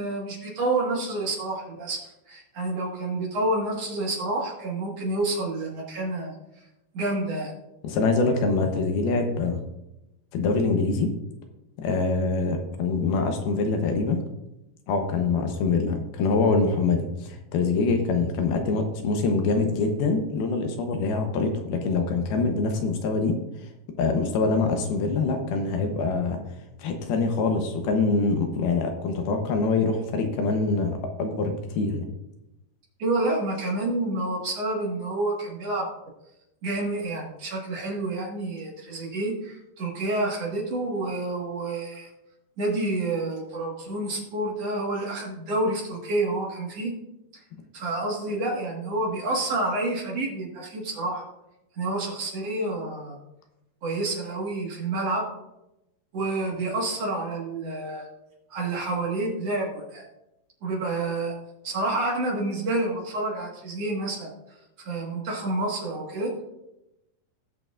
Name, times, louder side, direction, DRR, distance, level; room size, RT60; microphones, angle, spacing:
voice 1, 0.0-6.3 6.9-7.5 33.0-35.9 36.6-42.1 42.6-46.9 47.3-47.4 47.7-51.3 51.8-53.2 53.8-55.3 56.1-58.1 58.5-60.0 60.6-61.3 61.6-64.3 64.8-66.4, right 2 dB, 50° right, -2 dB, 2.0 m, -28 dB
voice 2, 7.8-9.6 10.3-11.1 11.8-14.3 14.9-23.4 24.0-26.4 26.8-32.1, left 4 dB, 70° left, 4 dB, 2.6 m, -24 dB
19.0 x 6.7 x 2.5 m, 0.90 s
omnidirectional pair, 4.9 m